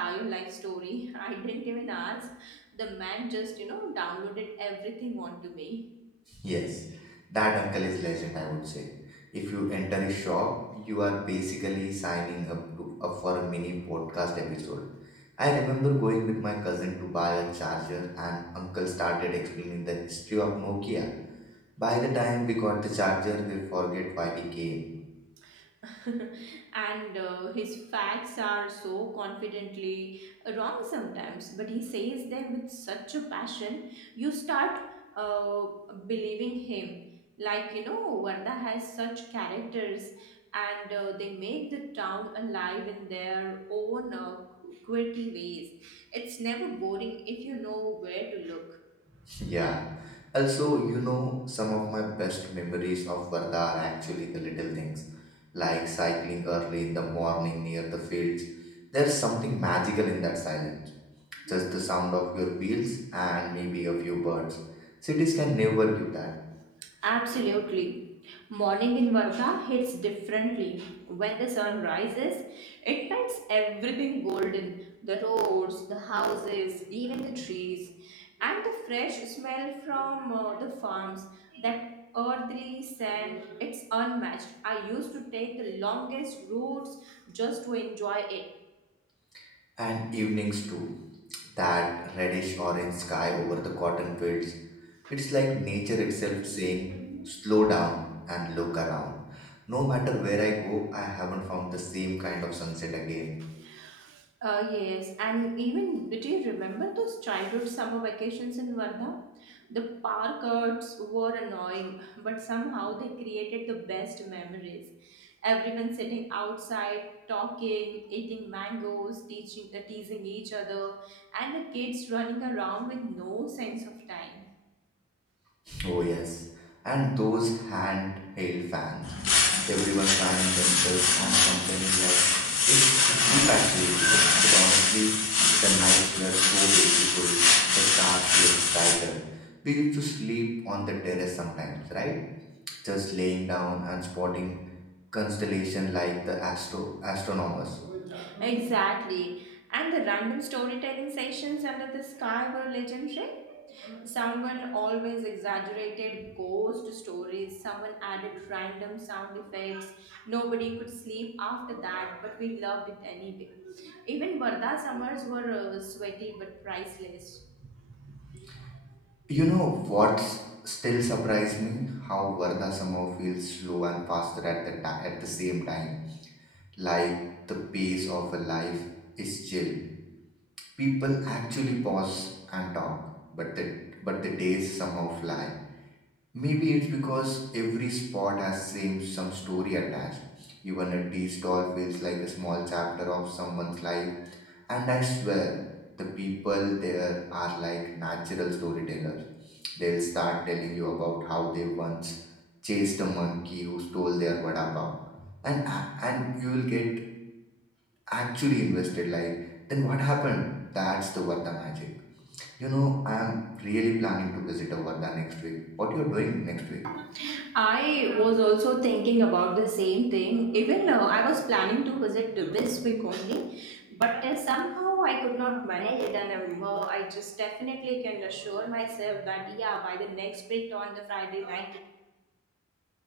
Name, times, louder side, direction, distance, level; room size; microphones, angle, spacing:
voice 1, 0.0-5.8 25.4-37.0 37.4-48.7 61.5-61.6 62.2-62.5 63.4-64.0 66.8-88.5 95.0-95.2 96.2-97.3 100.9-101.6 103.6-124.5 132.6-133.6 135.4-136.2 147.5-169.0 216.8-231.8, right 4 dB, 65° right, 0.4 m, -32 dB
voice 2, 6.4-14.8 15.4-21.1 21.8-24.8 49.3-54.9 55.5-58.3 58.9-60.7 61.5-64.5 65.0-66.3 89.3-89.4 89.8-90.9 91.6-94.5 95.1-96.9 97.3-98.0 98.3-103.3 125.7-126.4 126.8-129.0 129.3-132.4 132.7-134.1 134.4-135.2 135.6-137.3 137.6-142.2 142.8-144.6 145.1-147.8 168.5-168.6 169.3-170.4 170.6-175.9 176.8-177.2 177.5-178.8 179.2-179.8 180.8-182.9 183.3-183.7 184.0-185.5 186.3-195.5 196.0-199.2 199.8-202.1 202.6-204.9 205.4-206.9 208.1-210.5 210.7-211.9 212.4-216.8, equal, ahead, 0.9 m, -30 dB
sound 1, 129.0-138.9, left 4 dB, 70° left, 0.6 m, -23 dB
4.9 x 2.6 x 3.8 m
head